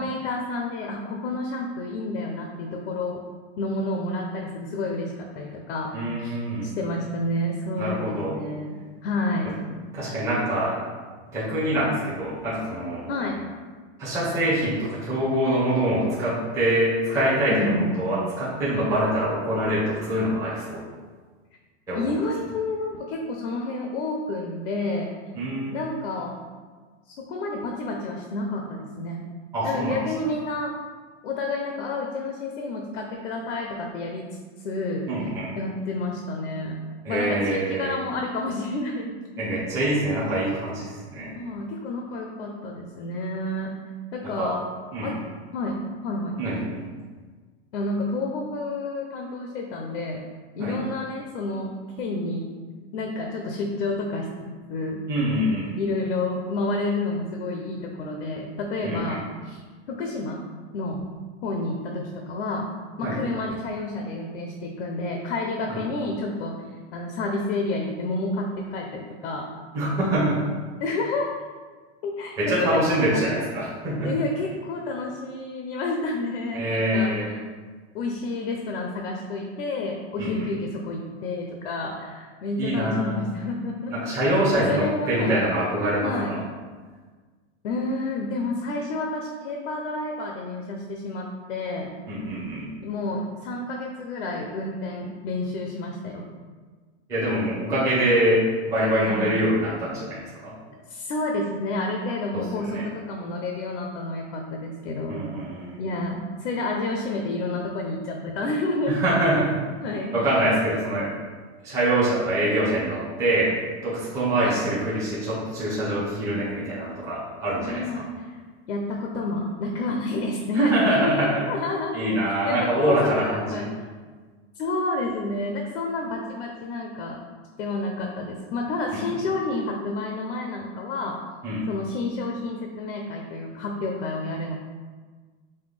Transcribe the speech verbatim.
メーカーさんで、あ、ここのシャンプーいいんだよなっていうところのものをもらったりするとすごい嬉しかったりとかしてましたね。そうなるほど。ね。はい。確かになんか逆になんですけど、なんかそのはい。他社製品とか競合のものを使って使いたいけど本当は使ってるのバレたら怒られるとかそういうのもありそうって思意外とね、うんですけど。なんか結構その辺オープンで、うん。なんかそこまでバチバチはしなかったですね。あ、だかそうらなんですね。逆にみんなお互いなんか、あ、うちの新製品も使ってくださいとかってやりつつうんうん。やってましたね。まあなんか地域柄もあるかもしれない。え、めっちゃいいですね。仲いい感じですね。はい、結構仲良かったですね。なんなんか、か、あ、はい、うん。はいはい。何いや、なんか東北担当してたんで、いはい。ろんなね、その県になんかちょっと出張とかしつつ、うんうんいろいろ回れるのもすごいいいところで、例うん。えば、うん福島の方に行った時とかは、まあ、うん。はい。車で車用車で運転していくんで、帰りがけはい。にちょっとあのサービスエリアに寄って桃買って帰ったりとか、めっちゃ楽しんでるじゃないですか。いや結構楽しみましたね。なんか、え美味しいレストラン探しといて、おー、うんう昼休憩ん。そこ行ってとか、めっちゃいい楽しみました。ななんか車用車に乗っそれ、てみたいなのが憧れますはい。もん。うーん、でも最初私ペーパードライバーで入社してしまって、うんうんうん。もうさんかげつぐらい運転練習しましたよ。いやでももうおかげでバリバリ乗れるようになったんじゃないですか。そうですね。ある程度そうっもう高速すよね。とかも乗れるようになったのは良かったですけど、うんうんうん。いや、それで味を占めていろんなとこに行っちゃってた。はい。わかんないですけど、その車用車とか営業車に乗って、どっか外回りしてるふりして、ちょっと駐車場で昼寝みたいなのとかあるんじゃないですか。ああ、やったこともなくはないですね。いいなぁ。なんかでも、おおらかな感じ。はい。そうですね。なんかそんなバチバチなんかしてはなかったです。まあ、ただ新商品発売の前なんかは、うん。その新商品説明会というか発表会をやる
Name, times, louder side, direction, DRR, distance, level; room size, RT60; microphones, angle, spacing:
voice 1, 0.0-3.2 3.6-5.9 6.2-6.4 6.6-9.5 13.1-13.4 17.5-18.0 21.9-25.1 25.7-26.4 27.1-29.2 29.6-30.7 31.2-34.3 34.6-35.1 35.5-36.7 37.1-39.7 41.3-43.7 44.1-44.6 45.0-45.2 45.5-46.4 47.7-50.2 50.6-52.5 52.9-55.1 55.8-59.6 59.9-60.4 60.7-61.0 61.4-62.7 63.0-69.5 70.8-71.3 72.0-73.2 74.0-77.4 77.9-84.1 84.5-85.5 86.0-86.3 87.6-91.9 92.8-96.3 99.0-99.4 100.9-105.2 105.8-109.0 109.8-110.1 114.4-114.7 117.6-118.4 118.7-121.1 121.4-122.0 122.5-123.7 124.6-127.2 127.6-131.2 131.7-134.6, left 2 dB, 70° left, 2 dB, 0.6 m, -30 dB
voice 2, 5.9-6.7 7.8-8.3 9.9-10.8 11.3-13.1 14.0-20.8 21.9-22.1 25.3-25.8 29.5-30.0 35.1-35.5 37.0-37.9 39.4-41.3 44.4-44.5 44.9-45.2 46.4-46.6 50.6-50.7 55.1-55.7 58.8-59.2 63.0-63.2 65.7-65.8 69.7-70.4 72.4-74.1 76.5-77.3 80.2-80.5 82.6-83.2 83.9-86.4 92.1-92.7 97.1-100.5 102.3-102.4 102.7-102.8 105.1-105.7 108.9-109.6 110.1-111.1 111.6-113.5 113.8-117.8 120.5-121.3 121.9-123.7 128.9-129.0 131.4-131.7, right 1 dB, 10° right, -10 dB, 0.6 m, -24 dB
5.3 x 2.2 x 3.2 m, 1.4 s
supercardioid pair, 175°, 35 cm